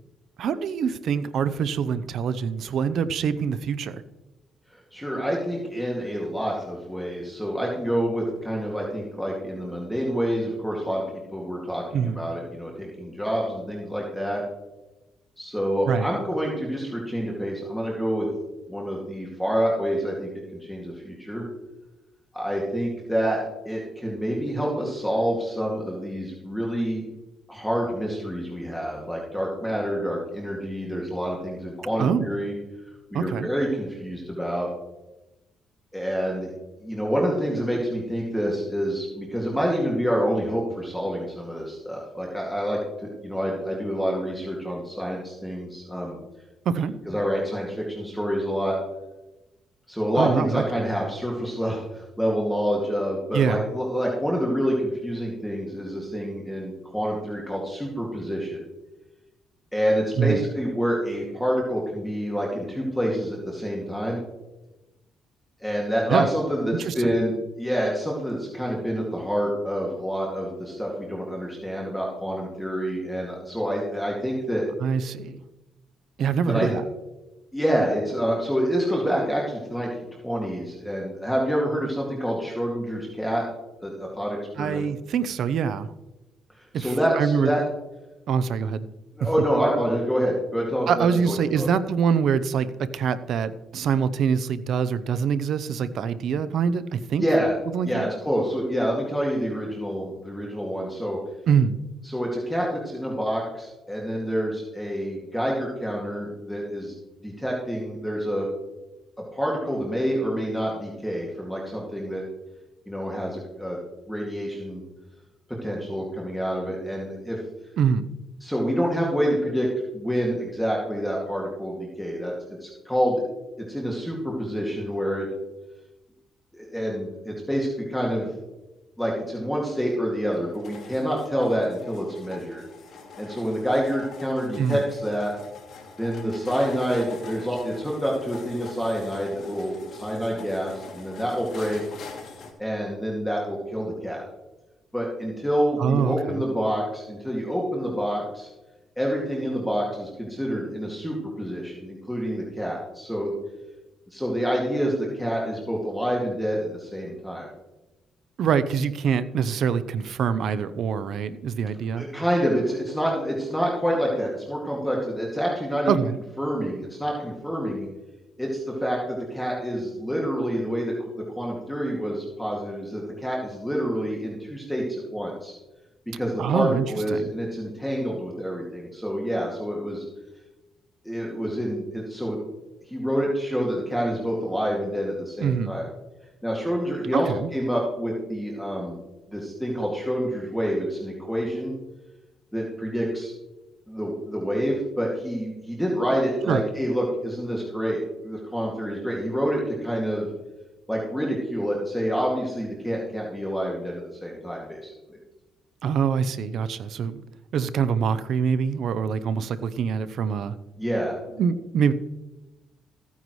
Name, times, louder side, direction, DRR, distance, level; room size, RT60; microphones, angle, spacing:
voice 1, 0.4-4.0 11.9-12.2 15.9-16.1 32.0-32.3 33.1-33.5 46.7-46.9 50.2-50.6 53.3-53.6 60.2-60.4 66.1-66.3 66.9-67.1 74.8-75.4 76.2-76.8 84.6-85.9 86.7-87.5 88.3-88.9 89.2-89.3 90.9-97.2 97.7-98.1 101.5-101.8 117.8-118.0 134.6-134.8 145.8-146.4 158.4-162.1 165.9-166.2 176.4-176.8 177.1-177.3 185.4-185.7 187.1-187.5 196.5-196.6 205.8-207.2 207.5-210.6 211.4-211.9, right 7 dB, 70° right, 14 dB, 0.7 m, -24 dB
voice 2, 4.7-11.0 11.3-14.4 15.4-18.3 18.7-21.4 22.3-23.4 23.6-27.0 27.5-32.5 33.1-34.7 35.9-36.5 36.8-42.8 43.2-46.2 47.1-48.8 49.9-58.6 59.7-64.2 65.6-74.7 76.5-76.7 77.5-79.9 80.2-83.5 83.8-84.8 86.6-87.6 89.1-91.7 97.2-97.5 97.8-101.2 102.0-106.9 107.2-108.5 109.3-112.2 112.9-113.8 114.1-114.8 115.5-117.4 118.4-119.7 119.9-123.2 123.6-125.3 126.5-128.3 129.0-132.6 133.2-135.3 136.0-141.8 142.6-144.2 144.9-148.5 149.0-153.3 154.1-157.5 161.9-166.0 166.4-167.9 168.4-175.5 176.2-180.0 181.0-182.4 182.9-185.8 186.4-187.3 187.5-189.0 189.3-191.7 192.5-193.3 193.9-200.3 200.9-205.2 210.8-211.2, equal, 5° left, -2 dB, 2.3 m, -27 dB
sound 1, 129.6-142.5, left 5 dB, 60° left, 2.6 m, -44 dB
15.0 x 9.3 x 3.2 m, 1.0 s
cardioid pair, 90°, 0 cm